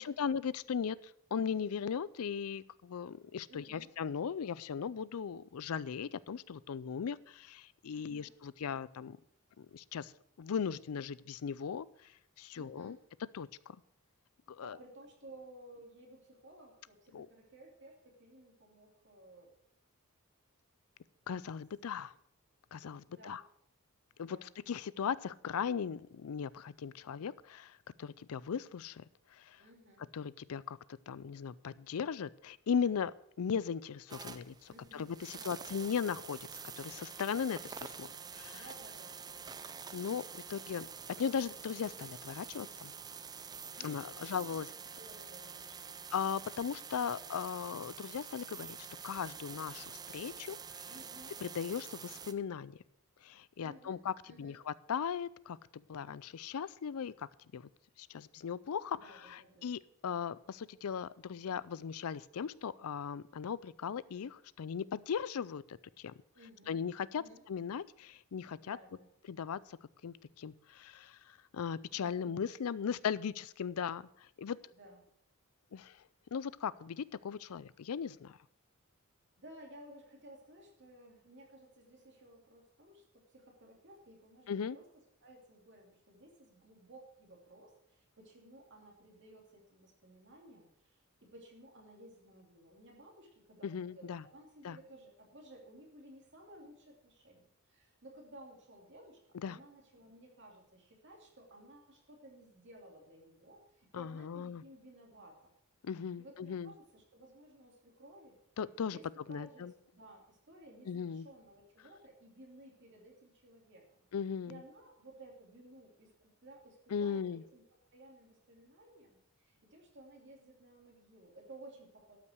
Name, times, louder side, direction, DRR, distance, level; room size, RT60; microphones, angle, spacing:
voice 1, 0.0-9.2 9.6-10.1 10.4-13.0 13.3-13.8 14.5-14.8 17.1-17.3 21.3-22.1 22.7-23.4 24.2-29.0 29.3-29.6 30.1-30.8 31.1-36.4 36.8-38.6 39.9-40.9 41.2-42.9 43.8-44.7 46.1-48.8 49.0-50.9 51.4-52.8 53.2-57.3 57.5-57.6 58.0-66.1 66.7-68.8 69.3-69.8 70.0-74.1 74.4-74.6 75.7-76.0 76.3-78.4 84.5-84.8 93.6-94.2 94.6-94.8 99.3-99.6 103.9-104.6 105.8-106.7 108.6-109.0 109.3-109.7 110.9-111.2 114.1-114.6 116.9-117.4, left 7 dB, 80° left, 19 dB, 0.4 m, -38 dB
voice 2, 3.5-3.9 7.9-8.3 12.5-13.0 14.6-19.5 23.0-23.4 24.2-24.5 29.6-30.0 34.7-36.0 38.5-39.4 43.7-46.0 50.9-51.3 53.6-54.6 58.9-59.7 66.3-66.8 67.1-67.4 68.6-69.1 71.9-72.4 72.8-72.9 73.6-73.8 74.7-75.0 79.4-84.9 85.2-105.5 106.2-108.4 108.9-114.0 114.4-122.2, right 1 dB, 55° right, 0 dB, 2.7 m, -56 dB
sound 1, 34.1-52.3, right 6 dB, 20° right, 0.4 m, -47 dB
12.5 x 5.9 x 6.3 m, 0.73 s
head